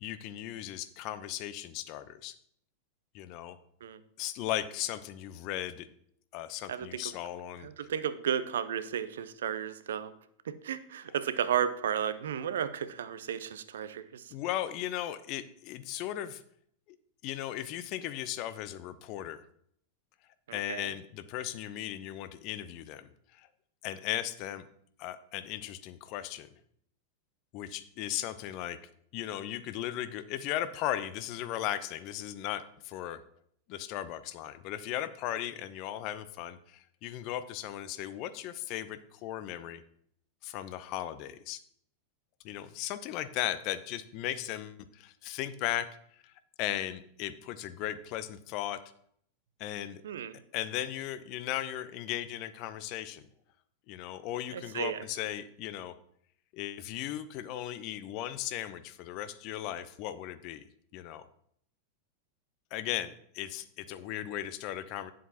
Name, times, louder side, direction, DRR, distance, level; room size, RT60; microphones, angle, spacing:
voice 1, 0.0-2.3 3.1-3.6 4.2-5.9 6.3-7.7 14.3-16.4 17.2-19.4 20.5-23.5 23.8-24.7 25.0-26.5 27.5-28.8 29.1-33.2 33.7-39.8 40.4-41.6 42.4-45.9 46.1-46.3 46.6-48.8 49.6-50.0 50.3-53.3 53.9-55.9 56.5-60.7 60.9-61.3 62.7-65.1, left 12 dB, 40° left, 13 dB, 0.7 m, -37 dB
voice 2, 6.7-7.1 7.6-10.1 10.4-14.3 20.5-20.9 50.0-50.4 54.5-55.0, right 9 dB, 60° right, 13 dB, 0.6 m, -33 dB
10.0 x 7.5 x 2.9 m, 0.66 s
figure-of-eight pair, 90°, 0 cm